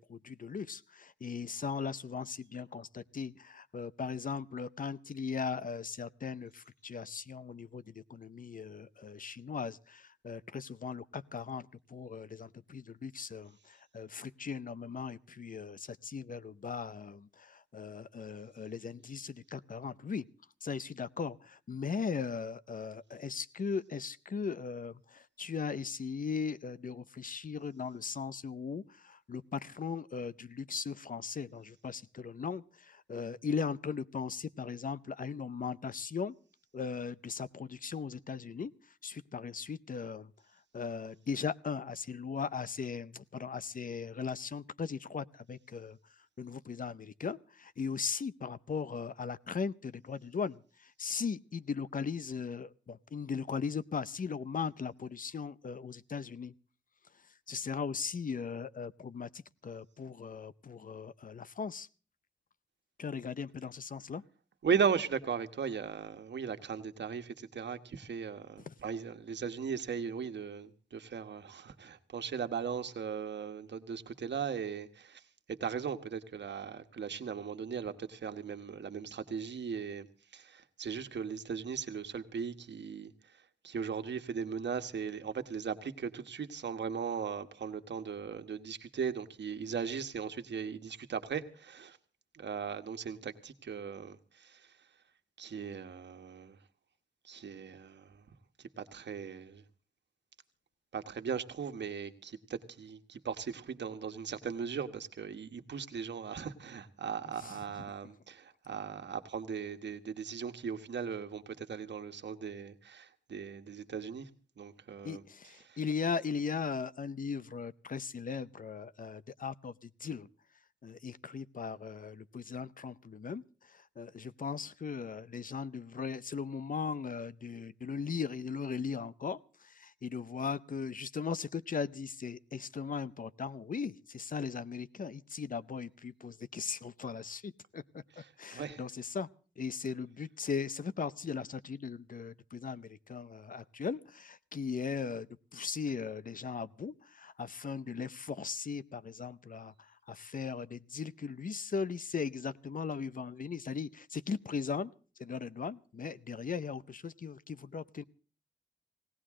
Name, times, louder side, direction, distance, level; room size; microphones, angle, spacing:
voice 1, 0.1-20.3 20.6-36.4 36.7-38.7 39.0-40.3 40.7-46.0 46.4-56.5 57.2-61.9 63.0-64.2 68.7-68.8 107.4-107.6 115.0-120.3 120.8-139.3 139.6-154.9 155.2-158.0, left 6 dB, 50° left, 0.7 m, -38 dB
voice 2, 64.6-75.2 75.5-80.1 80.3-92.0 92.3-94.8 95.4-96.6 97.2-98.3 98.6-99.6 100.9-114.3 114.6-115.2 115.6-115.8 138.2-138.8, right 6 dB, 75° right, 1.5 m, -38 dB
18.5 x 17.5 x 3.7 m
wide cardioid pair, 95°, 18 cm